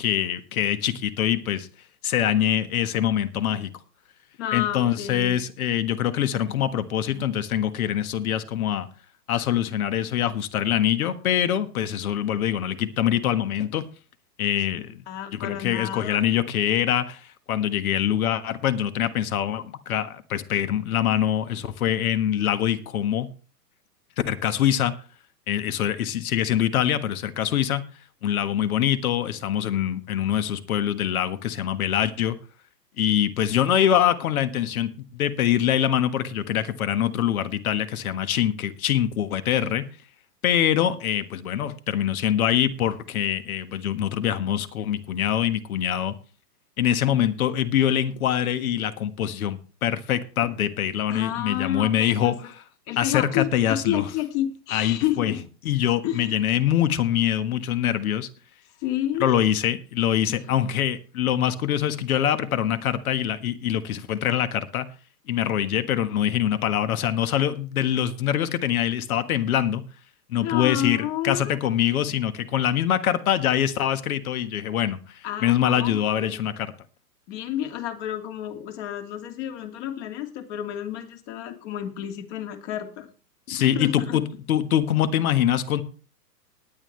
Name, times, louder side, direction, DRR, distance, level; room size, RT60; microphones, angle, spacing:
voice 1, 0.0-1.7 2.0-3.7 4.5-8.9 9.3-13.8 14.4-15.0 15.3-23.3 24.3-24.9 25.5-27.8 28.2-32.4 33.0-39.9 40.4-46.1 46.8-52.3 53.0-54.1 54.7-55.4 55.6-58.3 59.2-64.9 65.3-69.8 70.3-76.7 83.5-84.2 84.5-85.8, left 10 dB, 60° left, 11 dB, 1.6 m, -24 dB
voice 2, 4.4-5.4 15.1-16.2 51.1-52.4 52.9-55.4 56.0-56.4 58.8-59.4 70.4-71.5 75.2-76.4 77.3-83.1 83.5-84.2, left 12 dB, 45° left, 6 dB, 2.4 m, -30 dB
19.0 x 8.9 x 3.3 m, 0.37 s
hypercardioid pair, 125°, 48 cm